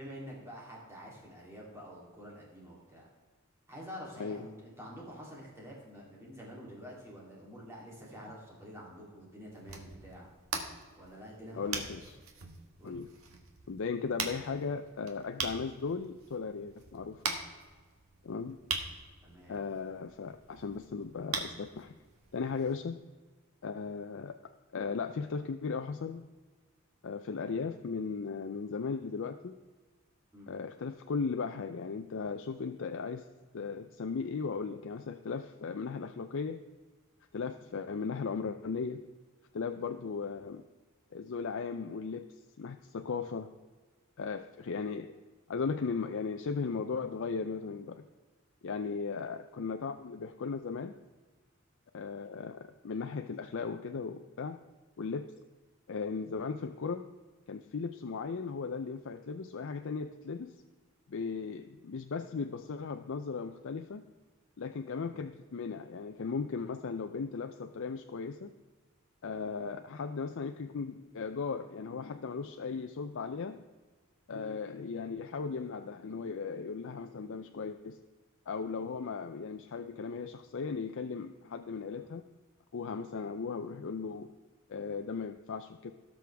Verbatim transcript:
بما انك بقى حد عايش في الارياف بقى والكوره القديمه وبتاع، عايز اعرف صحيح انتوا عندكم حصل اختلاف ما بين زمان ودلوقتي، ولا الامور لا لسه في عادات وتقاليد عندكم والدنيا تمام بتاع، ولا لا الدنيا؟ هقول لك ايش مبدئيا كده قبل اي حاجه، اجدع ناس دول بتوع الارياف معروفه، تمام؟ آه فعشان بس نبقى اثبتنا حاجه. تاني حاجه يا باشا، آه آه لا في اختلاف كبير قوي حصل آه في الارياف من آه من زمان لدلوقتي. آه اختلاف في كل بقى حاجه، يعني انت شوف انت عايز تسميه ايه واقول لك. يعني مثلا اختلاف من الناحيه الاخلاقيه، اختلاف من الناحيه العمرانيه، اختلاف برضو آه الذوق العام واللبس، من ناحيه الثقافه. آه يعني عايز اقول لك ان يعني شبه الموضوع اتغير مية وتمانين درجه. يعني آه كنا طبعا بيحكوا لنا زمان آه من ناحيه الاخلاق وكده وبتاع واللبس، آه ان زمان في الكوره كان في لبس معين هو ده اللي ينفع يتلبس، واي حاجه تانية بتتلبس مش بس بيتبص لها بنظره مختلفه، لكن كمان كانت بتتمنع. يعني كان ممكن مثلا لو بنت لابسه بطريقه مش كويسه، آه حد مثلا يمكن يكون جار، يعني هو حتى ملوش اي سلطه عليها، آه يعني يحاول يمنع ده، ان هو يقول لها مثلا ده مش كويس، او لو هو ما يعني مش حابب كلامها هي شخصيا يكلم حد من عيلتها، اخوها مثلا ابوها، ويروح يقول له آه ده ما ينفعش وكده.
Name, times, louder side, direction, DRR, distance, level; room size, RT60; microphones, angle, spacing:
voice 1, 0.0-3.1 3.7-10.3 10.9-11.8 12.8-13.0 19.2-19.6 30.3-30.5 65.0-65.2 81.9-82.0, equal, 15° right, -5 dB, 3.0 m, -48 dB
sound 1, 9.5-22.8, right 4 dB, 80° right, 1.4 m, -42 dB
voice 2, 11.5-12.2 12.8-13.1 13.7-17.2 18.2-18.6 19.5-21.9 22.3-23.0 23.6-24.4 24.7-26.3 27.0-29.6 30.5-33.3 33.5-36.6 37.3-39.0 39.5-40.6 41.1-42.3 42.6-43.5 44.2-45.2 45.5-48.1 48.6-51.0 51.9-54.6 55.0-55.3 55.9-57.1 57.5-60.6 61.1-64.0 64.6-68.5 69.2-73.6 74.3-78.0 78.5-82.2 82.7-84.3 84.7-85.9, left 5 dB, 60° left, 7 dB, 0.5 m, -37 dB
17.5 x 6.3 x 3.4 m, 1.4 s
head